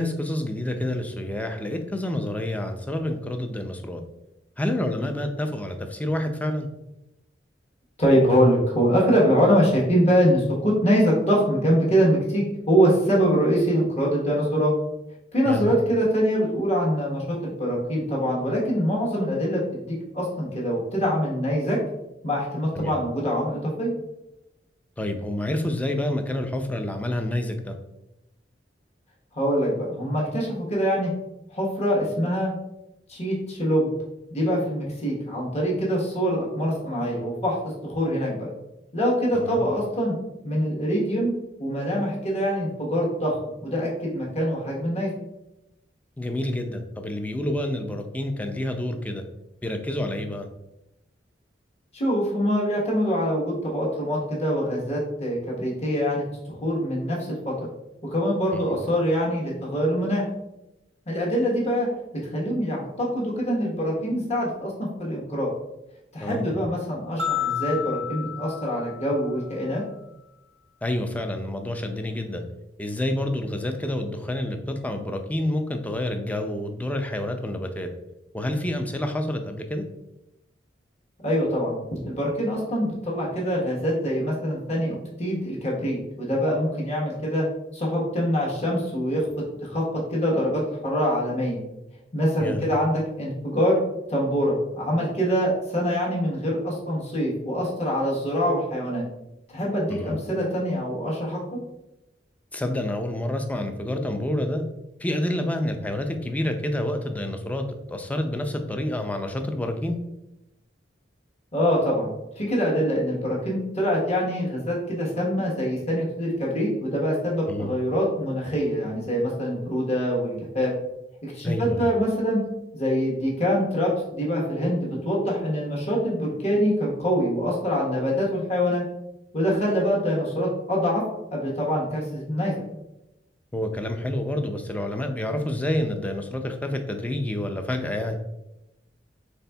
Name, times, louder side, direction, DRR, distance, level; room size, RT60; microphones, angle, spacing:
voice 1, 0.0-4.0 4.6-6.7 15.4-15.7 22.8-22.9 25.0-27.7 39.4-39.7 46.2-49.2 49.6-50.5 58.5-58.8 66.2-66.6 70.8-72.4 72.8-77.9 78.3-79.8 92.4-92.7 99.9-100.2 102.5-104.6 105.0-110.0 117.5-117.7 121.4-121.8 133.5-138.2, left 1 dB, 10° left, 5 dB, 0.3 m, -28 dB
voice 2, 8.0-14.7 15.3-21.8 22.2-23.9 29.3-31.1 31.5-32.5 33.1-33.9 34.3-37.6 37.8-38.5 38.9-40.1 40.4-41.3 41.6-45.1 51.9-57.7 58.0-60.2 61.1-61.9 62.1-64.7 65.0-65.5 66.1-69.8 81.2-87.4 87.7-89.3 89.6-89.8 90.1-91.6 92.1-93.8 94.1-99.0 99.5-101.4 111.5-120.7 121.2-122.4 122.7-128.8 129.3-131.0 131.3-132.5, equal, 35° left, -4 dB, 1.1 m, -24 dB
sound 1, 67.2-69.6, left 9 dB, 85° right, 0.5 m, -31 dB
4.1 x 3.5 x 2.2 m, 0.90 s
head